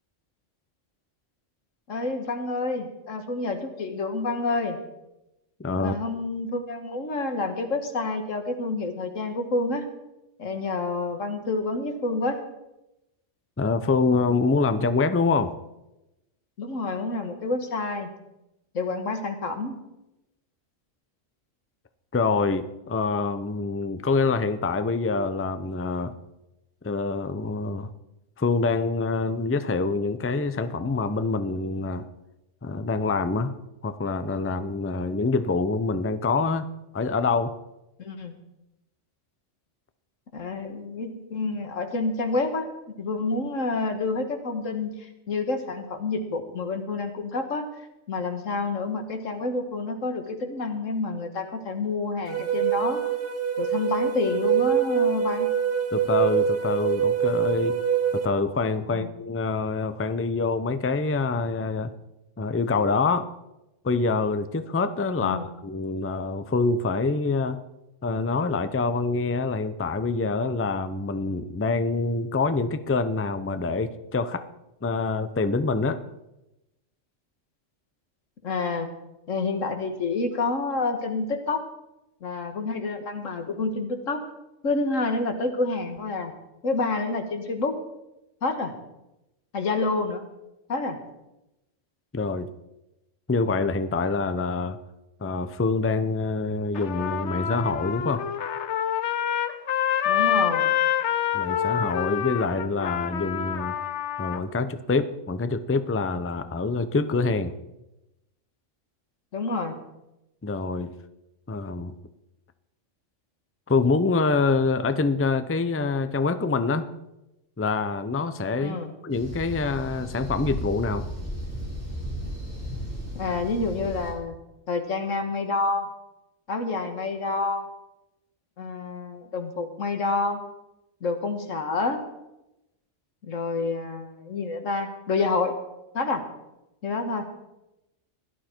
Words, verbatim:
Ơi Văn ơi, à, Phương nhờ chút chuyện được không Văn ơi? Ờ, À, hôm Phương đang muốn à, làm cái website cho cái thương hiệu thời trang của Phương á. À, nhờ Văn tư vấn giúp Phương với. ờ, Phương ờ, muốn làm trang web đúng không? Đúng rồi, muốn làm một cái website để quảng bá sản phẩm. Rồi, ờ, có nghĩa là hiện tại bây giờ là ờ, ờ, Phương đang ờ, giới thiệu những cái sản phẩm mà bên mình ờ, ờ, đang làm á, hoặc là, là làm ờ, những dịch vụ của mình đang có á, ở ở đâu? Ừ. À, cái- ừ, ở trên trang web á thì Phương muốn à, đưa hết các thông tin như các sản phẩm dịch vụ mà bên Phương đang cung cấp á, mà làm sao nữa mà cái trang web của Phương nó có được cái tính năng để mà người ta có thể mua hàng ở trên đó rồi thanh toán tiền luôn á Văn. Từ từ từ từ ok, từ từ khoan khoan Ừ. ờ, khoan đi vô mấy cái ờ, ờ, ờ, yêu cầu đó. Bây giờ trước hết á là, Ừ. là Phương phải ờ, nói lại cho Văn nghe á là hiện tại bây giờ á là mình đang có những cái kênh nào mà để cho khách ờ, tìm đến mình á. À, ờ, hiện tại thì chỉ có kênh TikTok là Phương hay đăng đăng bài của Phương trên TikTok. Với thứ hai nữa là tới cửa hàng thôi à. Với ba nữa là trên Facebook. Hết rồi. À Zalo nữa. Hết rồi. Rồi, như vậy là hiện tại là là ờ, Phương đang ờ, dùng mạng xã hội đúng không? Đúng rồi. Mạng xã hội với lại là dùng ờ, quảng cáo trực tiếp. Quảng cáo trực tiếp là là ở trước cửa hàng. Đúng rồi. Rồi, ờ, Phương muốn ờ, ở trên ờ, cái ờ, trang web của mình đó là nó sẽ Ừ. có những cái ờ, sản phẩm dịch vụ nào? À, ví dụ như là thời trang nam may đo, áo dài may đo, à, đồng phục may đo, đồ công sở, rồi à, cái gì nữa ta? Đồ gia hội. Hết à? Như đó thôi.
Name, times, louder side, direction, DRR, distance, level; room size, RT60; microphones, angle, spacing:
voice 1, 1.9-4.8 5.8-9.9 10.4-12.4 16.6-18.1 18.7-19.7 38.0-38.3 40.3-42.7 43.0-53.0 53.6-55.5 58.9-59.1 65.2-65.4 78.4-78.9 79.3-81.6 82.2-84.2 84.6-86.3 86.6-87.8 88.4-88.7 89.5-90.3 90.7-91.0 100.1-100.7 109.3-109.8 118.6-118.9 123.2-124.4 124.7-125.9 126.5-127.6 128.6-130.4 131.0-132.0 133.2-135.5 135.9-136.2 136.8-137.3, left 3 dB, 90° left, 6 dB, 1.8 m, -28 dB
voice 2, 5.6-5.9 13.6-15.5 22.1-26.1 26.8-27.9 28.4-32.0 32.6-33.5 33.8-36.7 36.9-37.5 55.9-57.8 58.1-61.9 62.4-63.3 63.8-67.6 68.0-74.4 74.8-76.0 92.1-92.5 93.3-94.8 95.2-98.2 101.3-103.8 104.2-107.5 110.4-110.9 111.5-111.9 113.7-116.9 117.6-118.8 119.0-121.1, left 4 dB, 15° left, 11 dB, 0.5 m, -25 dB
sound 1, 52.3-58.3, right 8 dB, 50° right, 1.4 m, -24 dB
Trumpet, 96.7-104.4, left 9 dB, 65° left, 1.0 m, -27 dB
sound 2, 119.1-124.1, equal, 10° right, 4.9 m, -34 dB
17.0 x 11.5 x 4.5 m, 0.93 s
omnidirectional pair, 1.3 m